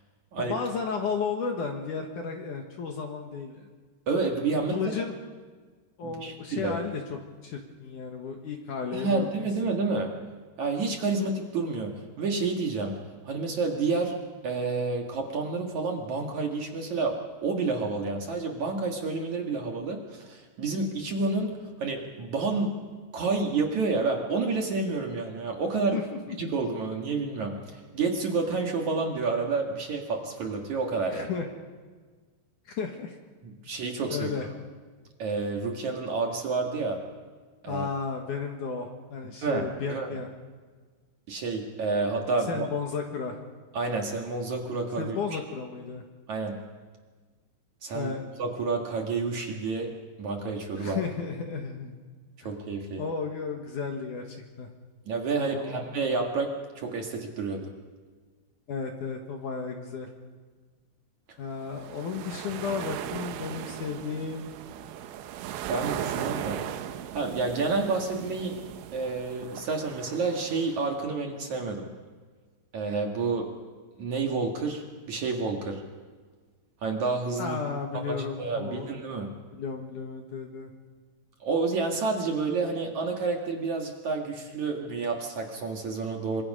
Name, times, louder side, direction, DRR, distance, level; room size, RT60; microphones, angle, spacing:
voice 1, 0.4-3.7 4.7-5.2 6.0-9.3 25.9-26.4 31.1-31.5 32.7-33.2 34.1-34.5 37.7-40.3 42.5-43.4 45.0-46.0 47.9-48.2 50.8-51.9 52.4-52.5 53.0-54.7 55.3-56.0 58.7-60.1 61.4-64.5 77.4-78.9 79.5-80.7, left 5 dB, 60° left, 2 dB, 2.2 m, -33 dB
voice 2, 4.1-4.8 6.0-6.8 8.9-10.2 10.6-13.0 13.2-14.2 14.4-22.8 23.1-26.0 26.4-31.3 33.4-34.3 35.2-37.0 37.6-37.9 39.4-40.1 41.3-42.7 43.7-45.4 46.3-46.6 47.8-48.1 48.4-49.9 50.2-51.0 52.4-53.1 55.1-57.7 65.7-68.6 68.9-71.9 72.7-73.5 74.0-75.8 76.8-77.6 77.9-79.3 81.4-86.4, right 3 dB, 55° right, 1 dB, 2.3 m, -29 dB
sound 1, 61.6-70.9, right 10 dB, 80° right, 3.4 m, -38 dB
26.0 x 26.0 x 5.5 m, 1.5 s
omnidirectional pair, 5.6 m